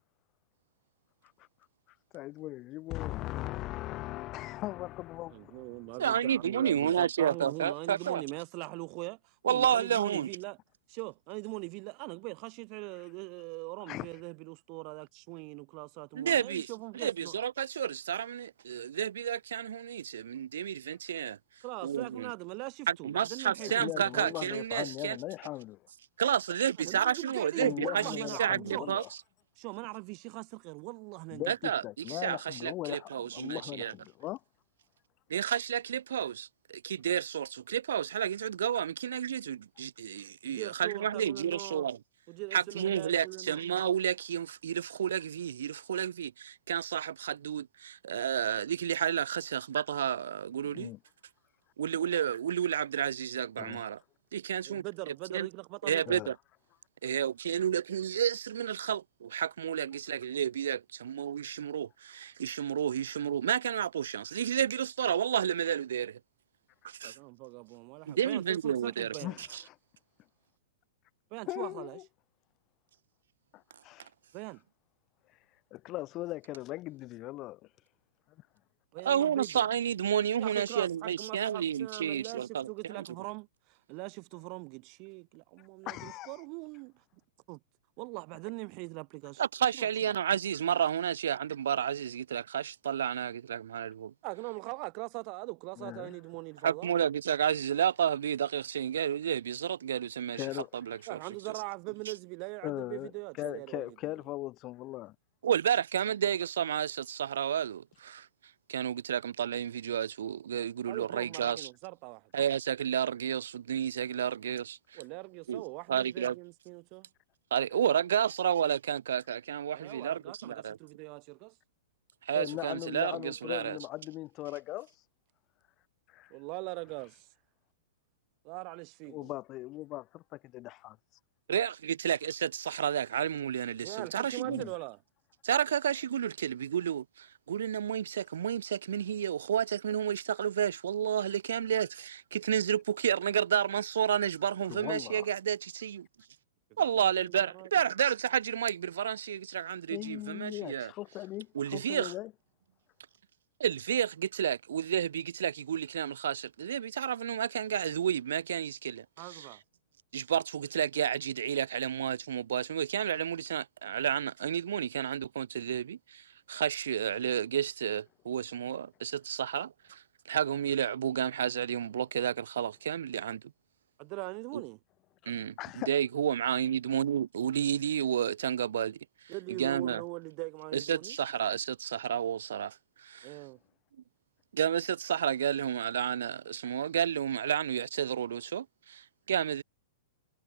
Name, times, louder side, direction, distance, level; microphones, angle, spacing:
voice 1, 2.1-5.8 13.8-14.1 23.6-25.9 27.6-29.1 31.3-34.4 50.6-51.0 53.6-53.8 56.1-56.3 69.2-69.7 71.5-72.0 73.5-74.1 75.3-75.4 75.7-77.7 78.3-78.4 85.8-86.4 95.8-96.2 100.3-100.8 102.6-103.1 103.4-105.1 122.3-125.0 126.1-126.4 129.1-130.2 130.5-130.9 134.5-134.7 144.7-145.3 149.9-152.3 175.2-175.9, left 17 dB, 25° left, 2.9 m, -39 dB
voice 2, 5.3-10.6 10.9-17.3 21.6-24.4 26.8-28.9 29.6-31.5 40.4-41.9 42.3-43.6 54.7-56.2 67.0-69.4 71.3-72.0 74.3-74.6 78.9-79.7 80.4-87.0 87.5-87.6 88.0-89.4 89.7-89.9 94.2-96.9 101.1-104.2 110.9-112.3 114.9-117.1 119.7-121.6 126.3-127.3 128.4-129.3 133.8-135.0 146.7-146.9 147.1-147.9 159.2-159.6 174.0-174.8 179.3-181.2 183.2-183.6, right 33 dB, 35° right, 2.2 m, -41 dB
voice 3, 6.0-8.2 9.4-10.3 16.1-16.7 17.0-21.4 21.8-22.3 22.9-25.2 26.2-29.0 31.5-31.8 32.1-33.9 35.3-42.0 42.5-50.9 51.8-54.0 54.3-54.8 55.3-55.5 55.8-56.3 57.0-66.2 66.8-67.2 68.1-69.2 69.5-69.6 79.0-83.0 89.4-94.1 96.6-100.5 100.7-101.2 105.4-108.3 108.7-111.7 112.3-115.0 115.5-115.6 115.9-116.4 117.5-120.8 122.2-123.8 131.5-134.6 135.4-146.1 146.8-150.9 151.5-152.1 153.6-159.5 160.1-173.4 175.2-175.5 175.9-180.0 180.7-183.4 184.5-189.6, right 9 dB, 80° right, 1.7 m, -31 dB
hypercardioid pair, 165°, 0 cm